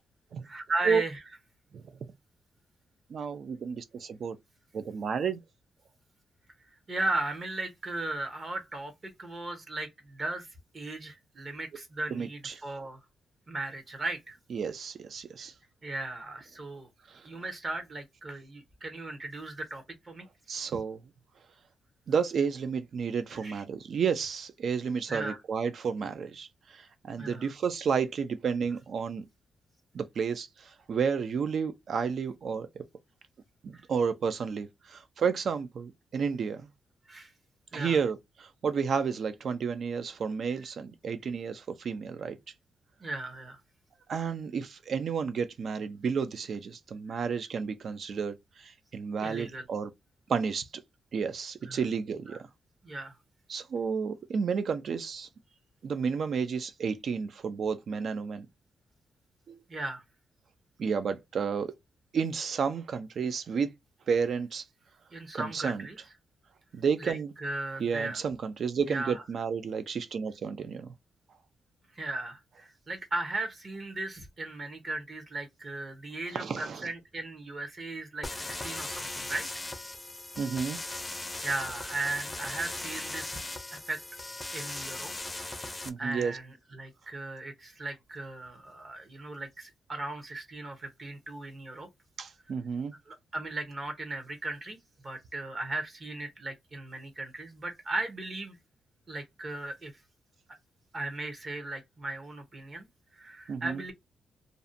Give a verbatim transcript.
So Hi. now we can discuss about whether marriage. Yeah, I mean, like, uh, our topic was like, does age limits the need Limit. for marriage, right? Yes, yes, yes. Yeah, so you may start, like, uh, you, can you introduce the topic for me? So, thus age limit needed for marriage. Yes, age limits are Yeah, required for marriage, and they yeah, differ slightly depending on the place where you live, I live, or a, or a person live. For example, in India, yeah, here what we have is like twenty-one years for males and eighteen years for female, right? yeah, yeah, And if anyone gets married below these ages, the marriage can be considered invalid illegal. or punished. Yes, it's Mm, illegal, yeah. yeah, So, in many countries, the minimum age is eighteen for both men and women. yeah, Yeah, but uh, in some countries with parents' in some countries, consent, they like, can, uh, yeah, in there, some countries, they can yeah, get married like sixteen or seventeen, you know. yeah. Like, I have seen this in many countries, like, uh, the age of consent in U S A is like sixteen or something, right? Mm-hmm. Yeah, and I have seen this effect in Europe, Mm-hmm. Yes. and like uh, it's like uh, you know like s- around sixteen or fifteen too in Europe. Mm-hmm. I mean, like, not in every country, but uh, I have seen it like in many countries. But I believe, like, uh, if I I may say, like, my own opinion, I Mm-hmm. believe.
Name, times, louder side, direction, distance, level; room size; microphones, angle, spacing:
voice 1, 0.4-1.2 6.6-10.5 10.7-13.0 13.5-14.4 15.8-16.9 17.2-20.3 20.5-20.7 23.3-23.6 25.1-25.4 27.2-27.5 33.7-33.8 37.1-37.3 37.7-38.0 43.0-43.6 47.1-47.2 49.2-49.6 51.7-51.8 52.3-52.4 52.8-53.1 59.7-60.0 65.1-66.0 67.0-68.2 68.9-69.2 71.9-79.5 81.4-83.4 83.7-84.0 84.5-85.1 85.7-91.9 92.9-94.8 95.0-98.6 99.1-99.9 100.9-102.9 103.1-103.9, right 2 dB, 35° right, 0.7 m, -37 dB
voice 2, 3.1-4.4 4.7-5.4 12.1-12.5 14.5-15.5 17.1-17.3 20.5-21.0 22.1-29.3 29.9-32.7 33.6-36.7 37.7-42.4 44.1-49.9 50.3-50.8 51.1-52.4 53.5-55.3 55.8-58.5 59.5-59.6 60.8-61.7 62.1-63.7 64.1-64.7 65.3-65.9 66.7-67.3 67.8-70.9 76.4-76.9 80.4-80.8 85.8-86.3 92.2-92.9 103.5-103.8, right 6 dB, 60° right, 0.3 m, -31 dB
sound 1, 78.2-85.9, left 2 dB, 15° left, 0.5 m, -38 dB
2.5 x 2.1 x 2.5 m
cardioid pair, 115°, 0 cm